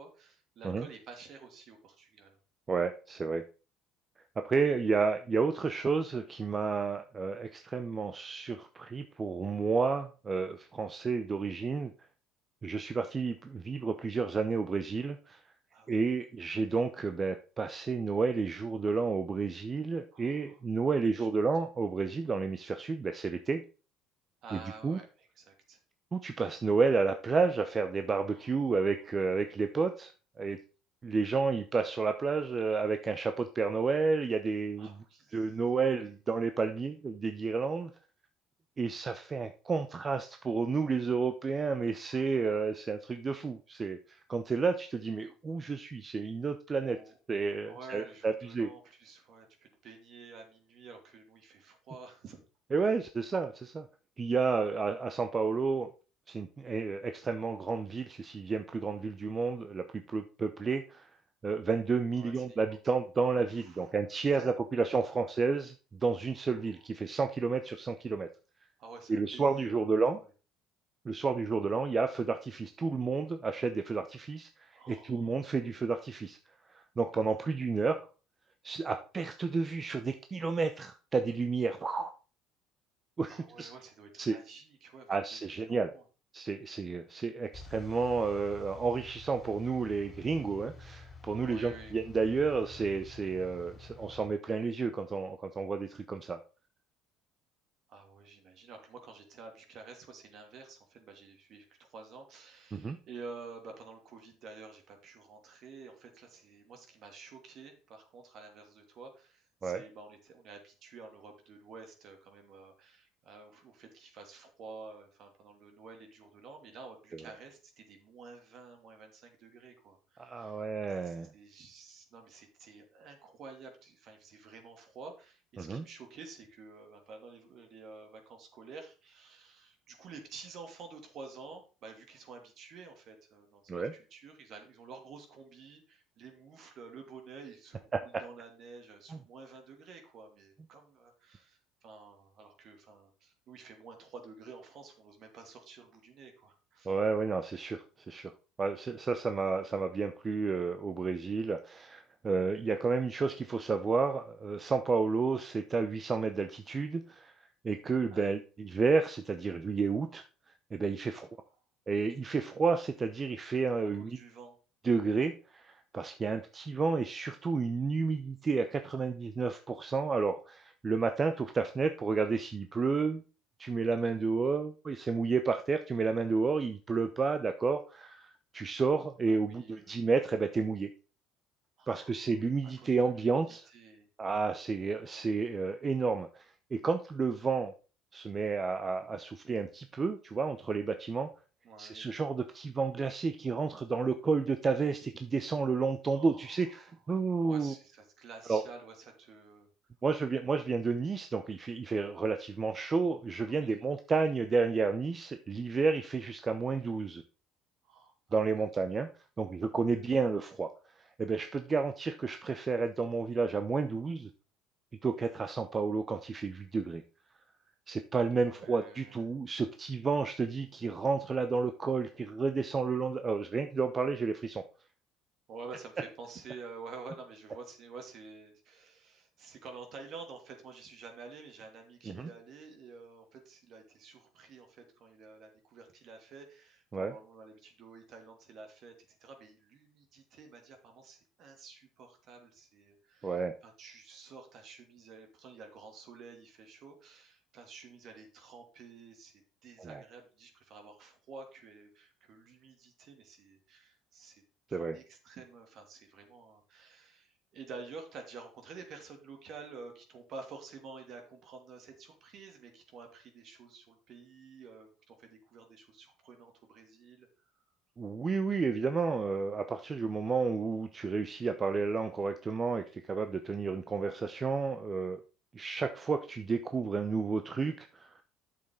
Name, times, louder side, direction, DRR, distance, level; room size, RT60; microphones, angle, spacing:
voice 1, 0.0-2.4 15.7-16.2 20.1-21.3 24.4-25.8 28.3-28.9 34.8-36.1 42.0-42.6 46.7-47.1 47.6-52.4 62.1-62.8 63.3-63.9 64.2-65.3 66.5-66.7 68.8-70.3 74.7-75.5 83.3-86.0 91.4-92.0 97.9-120.6 121.0-147.0 158.1-158.4 161.1-161.3 163.8-164.6 179.3-179.9 181.8-182.3 182.6-184.1 191.6-192.1 196.1-196.9 197.4-199.7 203.5-203.9 207.8-208.7 209.8-210.1 218.4-219.3 225.5-254.4 254.7-267.5, right 4 dB, 60° right, 4 dB, 2.7 m, -50 dB
voice 2, 2.7-3.4 4.4-11.9 12.6-15.4 15.9-23.6 24.5-25.0 26.1-30.1 30.4-30.6 31.0-34.9 35.3-37.9 38.8-47.0 47.3-48.7 52.7-53.9 54.2-55.9 56.3-61.1 61.4-65.7 66.0-68.3 69.1-70.2 71.0-76.4 76.7-78.0 78.6-82.1 83.2-83.7 84.2-84.4 85.1-85.9 86.3-96.4 102.7-103.0 109.6-109.8 120.2-121.3 125.6-125.8 133.7-133.9 139.1-139.2 146.9-148.3 148.6-157.3 157.6-160.2 160.7-161.3 161.9-164.2 164.8-173.2 173.6-180.9 181.9-183.7 184.2-186.4 186.7-187.7 188.1-191.3 191.8-197.7 198.5-198.6 200.0-207.2 208.3-209.1 209.4-214.3 215.0-217.0 217.9-224.6 236.9-237.1 243.2-243.5 249.8-250.0 254.7-255.0 268.0-275.2 275.5-278.2, right 4 dB, 30° right, 8 dB, 0.8 m, -31 dB
sound 1, 87.5-94.3, left 2 dB, 35° left, 3.7 m, -50 dB
8.4 x 6.8 x 3.9 m, 0.35 s
supercardioid pair, 80°, 0 cm